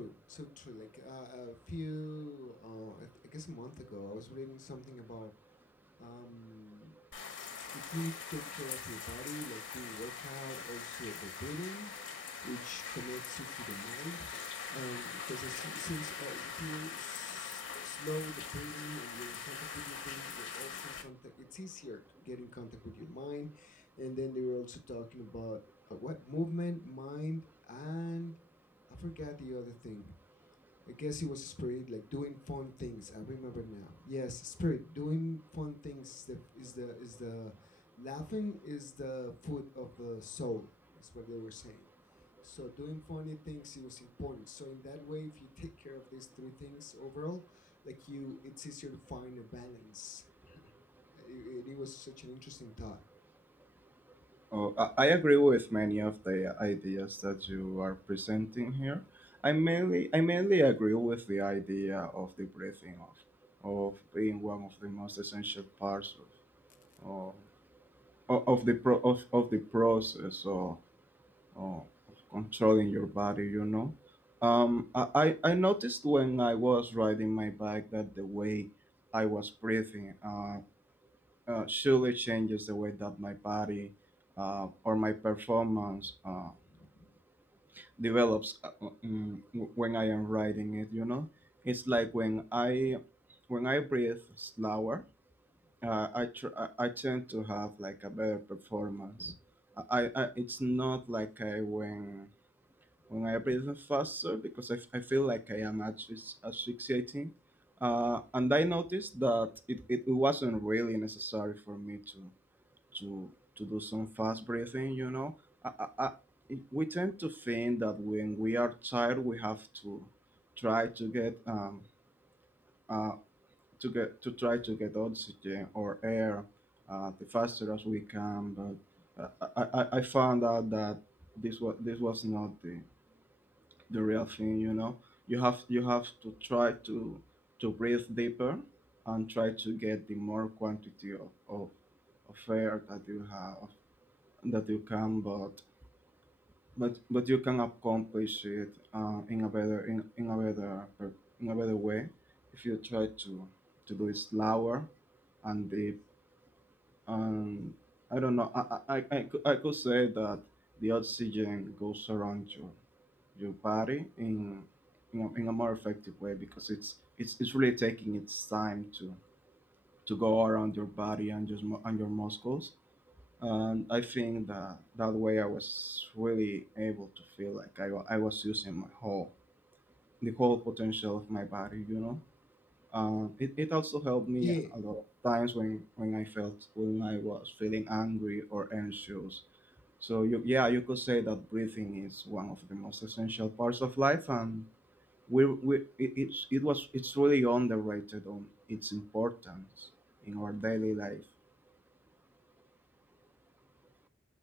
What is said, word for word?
So true. Like uh, a few, uh, I guess a month ago, I was reading something about um, if you take care of your body, like you work out, also the breathing, which connects you to the mind. Um, because it se- since uh, if you s- slow the breathing and you're in contact with your breathing, you're also in contact. It's easier to get in contact with your mind. And then they were also talking about uh, what movement, mind, and I forgot the other thing. I guess it was spirit, like doing fun things. I remember now. Yes, spirit, doing fun things is the is the, is the laughing is the food of the soul. That's what they were saying. So doing funny things it was important. So in that way, if you take care of these three things overall, like you, it's easier to find a balance. It, it was such an interesting thought. Oh, I I agree with many of the ideas that you are presenting here. I mainly, I mainly agree with the idea of the breathing of, of being one of the most essential parts of, of, of the pro, of, of the process of, of controlling your body. You know, um, I, I I noticed when I was riding my bike that the way I was breathing. Uh, uh, surely changes the way that my body uh, or my performance uh, develops uh, mm, when I am writing it. You know, it's like when I when I breathe slower, uh, I tr- I I tend to have like a better performance. I, I it's not like I when when I breathe faster because I, f- I feel like I am asphyx- asphyxiating. Uh, and I noticed that it, it, it wasn't really necessary for me to to to do some fast breathing. You know, I, I, I, we tend to think that when we are tired, we have to try to get um, uh, to get to try to get oxygen or air uh, the faster as we can. But uh, I, I, I found out that this was this was not the the real thing. You know, you have you have to try to to breathe deeper and try to get the more quantity of, of, of air that you have that you can, but but but you can accomplish it uh, in a better in, in a better per- in a better way if you try to to do it slower and deep. And I don't know. I I, I, could, I could say that the oxygen goes around your your body in in a, in a more effective way because it's it's it's really taking its time to to go around your body and just mu- and your muscles. And I think that that way I was really able to feel like I, wa- I was using my whole the whole potential of my body, you know. Um, it, it also helped me Yeah, a lot of times when, when I felt when I was feeling angry or anxious. So you, yeah, you could say that breathing is one of the most essential parts of life, and we, we it, it's it was it's really underrated on its importance in our daily life.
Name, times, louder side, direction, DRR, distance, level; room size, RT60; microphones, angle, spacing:
voice 1, 0.0-5.3 6.0-6.9 7.7-11.9 12.4-14.3 14.7-25.6 25.9-28.3 28.9-30.1 30.9-40.7 41.0-41.8 42.4-50.7 51.1-53.0 86.7-87.1 99.2-99.4 184.4-184.7, left 1 dB, 40° left, 8 dB, 0.8 m, -42 dB
sound 1, 7.1-21.0, left 6 dB, 60° left, 1.4 m, -43 dB
voice 2, 54.5-59.0 59.4-63.1 63.6-66.1 67.0-67.3 68.3-70.8 71.6-71.8 72.3-73.9 74.4-78.6 79.1-80.6 81.5-83.9 84.4-86.5 87.8-88.5 88.8-91.3 91.6-93.0 93.5-95.0 95.8-98.4 98.7-99.3 99.9-102.3 103.1-107.3 107.8-112.3 112.9-113.3 113.6-115.3 115.8-116.1 116.5-119.6 119.8-120.0 120.6-121.8 122.9-123.2 123.8-126.4 126.9-128.8 129.2-131.0 131.4-132.8 133.9-134.9 135.3-137.2 137.6-138.6 139.1-141.7 142.4-143.7 144.4-145.5 146.8-148.7 148.9-151.1 151.4-152.1 152.5-153.5 153.9-154.9 155.4-155.9 157.1-157.7 158.1-160.4 160.8-162.7 163.4-164.6 165.1-166.9 167.2-169.2 170.1-172.7 173.4-177.1 177.4-179.3 180.2-182.2 182.9-189.4 190.0-194.7 195.3-199.9 200.3-201.2, right 1 dB, 10° right, 11 dB, 0.5 m, -33 dB
13.0 x 4.7 x 2.2 m, 0.29 s
head